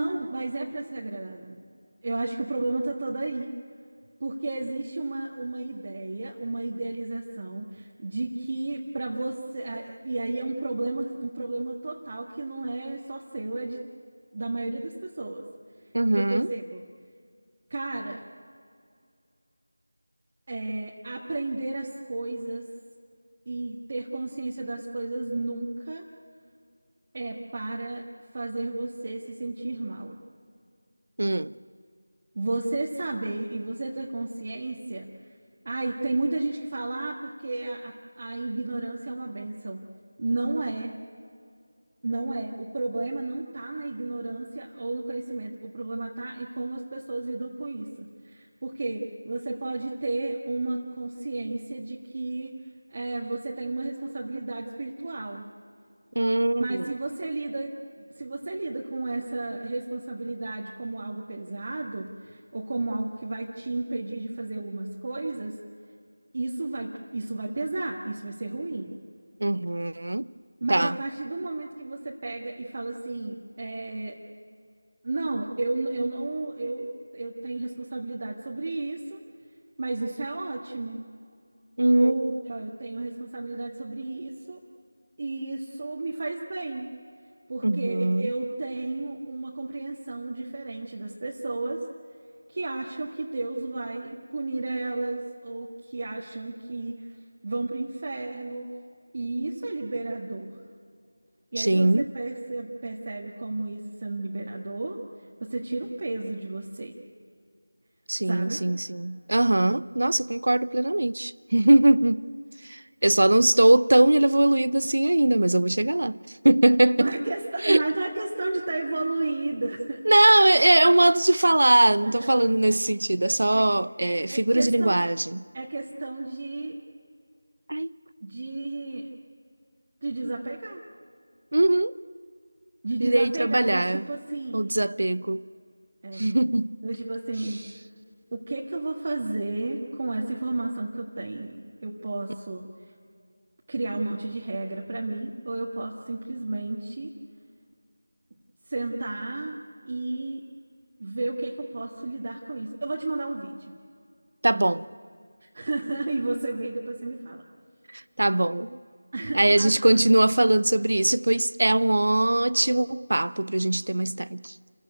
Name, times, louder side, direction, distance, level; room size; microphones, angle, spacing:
voice 1, 0.0-1.7 2.0-3.5 4.2-13.8 14.3-15.4 16.2-16.8 17.7-18.2 20.5-22.7 23.5-26.0 27.1-28.0 28.3-30.2 32.4-35.1 35.7-39.8 40.2-41.0 42.0-52.5 52.9-55.5 56.6-57.7 58.0-65.5 66.3-68.9 70.6-74.2 75.0-79.2 79.8-81.0 82.0-84.6 85.2-86.9 87.5-91.8 92.5-97.1 97.4-98.7 99.1-100.6 101.5-105.0 105.5-106.9 108.2-108.6 117.0-120.0 122.0-122.5 123.5-123.6 124.3-125.1 125.5-126.8 128.2-129.1 130.0-130.8 132.8-134.7 136.0-136.3 136.8-137.6 138.3-141.6 141.8-142.6 143.7-147.1 148.7-149.6 149.8-150.4 151.0-153.6 154.5-154.6 155.4-157.4 159.1-159.7, right 2 dB, 35° right, 1.7 m, -32 dB
voice 2, 15.9-16.5 31.2-31.5 56.2-56.9 69.4-70.3 70.7-70.9 81.8-82.4 87.6-88.3 101.6-102.1 108.1-112.2 112.6-116.2 116.4-117.1 117.6-117.8 120.1-125.4 127.7-127.9 131.5-132.0 133.0-134.0 134.5-135.4 136.1-136.8 154.4-154.8 157.9-158.8 159.3-164.5, right 1 dB, 65° right, 0.6 m, -21 dB
29.5 x 16.0 x 9.6 m
figure-of-eight pair, 175°, 0 cm